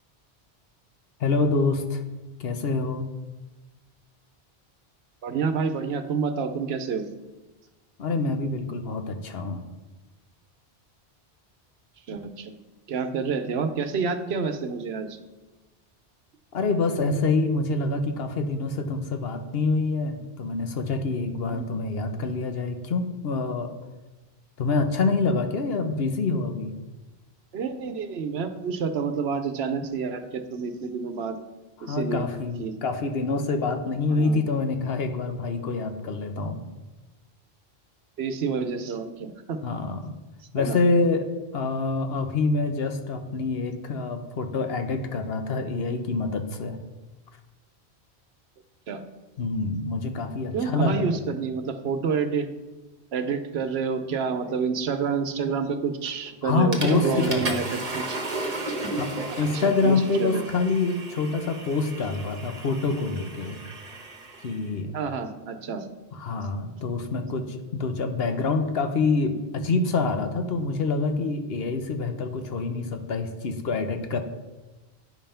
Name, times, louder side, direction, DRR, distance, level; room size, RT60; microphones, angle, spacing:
voice 1, 1.2-2.0 2.4-3.1 8.0-9.6 16.5-23.7 24.6-26.7 31.8-36.6 39.6-40.1 40.5-41.3 41.5-46.8 49.4-51.2 56.4-57.6 59.0-63.6 64.4-64.9 66.1-74.2, left 3 dB, 70° left, 7 dB, 1.1 m, -26 dB
voice 2, 5.2-7.0 12.1-12.6 12.9-15.2 21.5-21.7 27.5-31.4 31.8-32.3 32.6-32.7 34.1-34.4 38.2-39.6 40.6-40.8 48.9-49.0 50.5-52.5 53.1-57.6 57.9-58.2 59.5-60.4 64.9-65.9, right 5 dB, 75° right, 9 dB, 1.0 m, -28 dB
Water / Toilet flush, 56.0-56.3 56.7-64.6, right 2 dB, 40° right, 1.3 m, -34 dB
9.5 x 5.4 x 5.6 m, 1.2 s
omnidirectional pair, 1.1 m